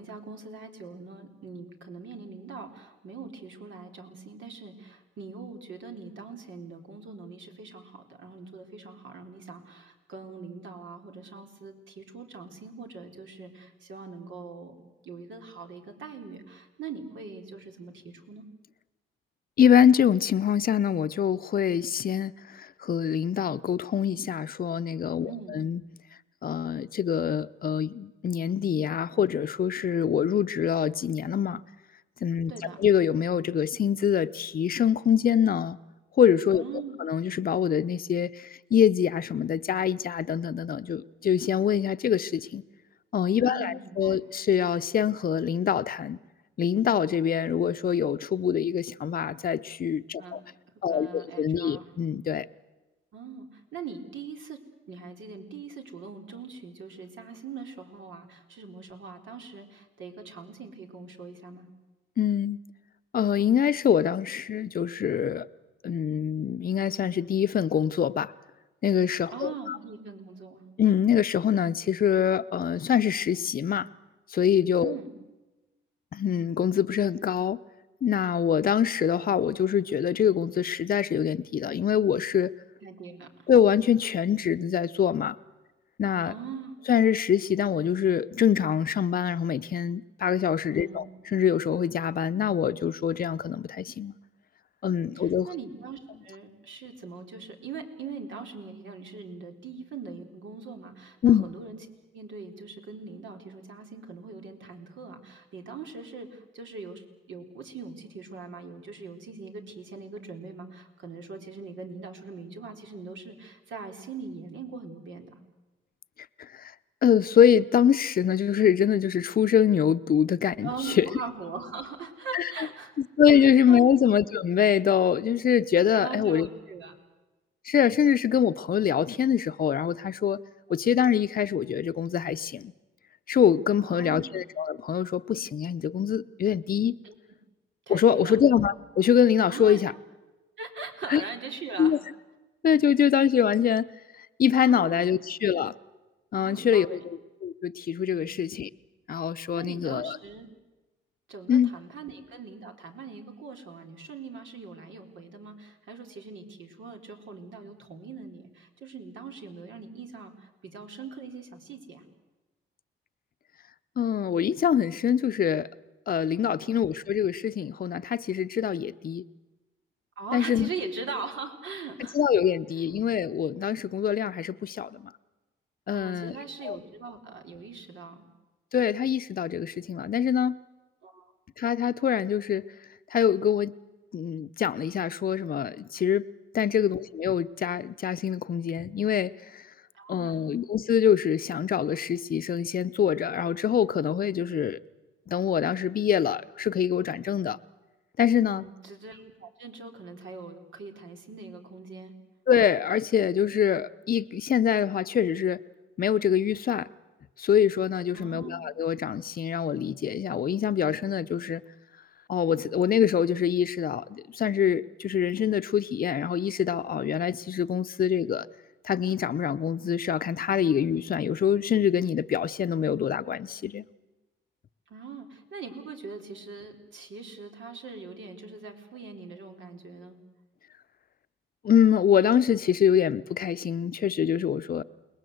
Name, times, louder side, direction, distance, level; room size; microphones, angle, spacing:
voice 1, 0.0-18.5 25.2-25.6 32.5-32.8 36.5-37.0 43.4-44.2 50.2-50.4 50.9-51.9 53.1-54.6 54.9-61.7 69.3-70.6 74.8-75.1 82.8-83.3 86.2-86.7 90.7-91.1 95.1-101.8 102.1-107.0 107.3-115.3 120.6-123.0 123.3-123.9 125.9-126.9 133.8-134.3 137.0-137.1 137.9-138.4 139.5-139.8 140.6-142.0 144.6-145.1 146.3-147.1 148.1-148.4 149.5-150.5 151.3-162.0 166.4-166.8 170.2-172.2 175.9-178.3 181.0-181.3 186.6-186.9 189.9-190.4 198.4-202.2 208.1-208.5 224.9-230.1, right 5 dB, 70° right, 3.8 m, -41 dB
voice 2, 19.6-25.8 26.4-31.6 32.2-32.5 32.8-35.8 36.2-36.6 37.0-42.6 43.1-46.2 46.6-50.4 50.8-52.5 62.2-62.6 63.1-65.5 65.8-68.3 68.8-69.8 70.8-73.9 74.3-74.9 76.1-77.6 78.0-82.5 83.5-85.4 86.0-86.3 86.9-91.1 91.3-94.1 94.8-95.5 101.2-101.5 116.5-116.7 117.0-121.1 122.3-122.5 123.2-126.5 127.7-130.4 130.7-132.7 133.3-137.0 137.9-139.9 141.1-141.2 141.8-142.0 142.6-143.9 144.4-145.7 146.3-148.7 149.1-150.2 151.5-151.7 164.0-165.7 166.1-169.2 170.3-170.7 172.1-175.1 175.9-176.3 176.6-176.8 178.7-180.6 181.6-182.7 183.1-183.7 184.1-186.3 186.5-189.3 190.1-194.8 195.3-197.6 198.2-198.7 202.5-205.6 206.0-206.9 207.4-211.6 212.3-218.5 218.8-223.9 231.6-234.8, left 8 dB, 45° left, 0.8 m, -24 dB
29.0 x 20.5 x 7.9 m
cardioid pair, 90°, 20 cm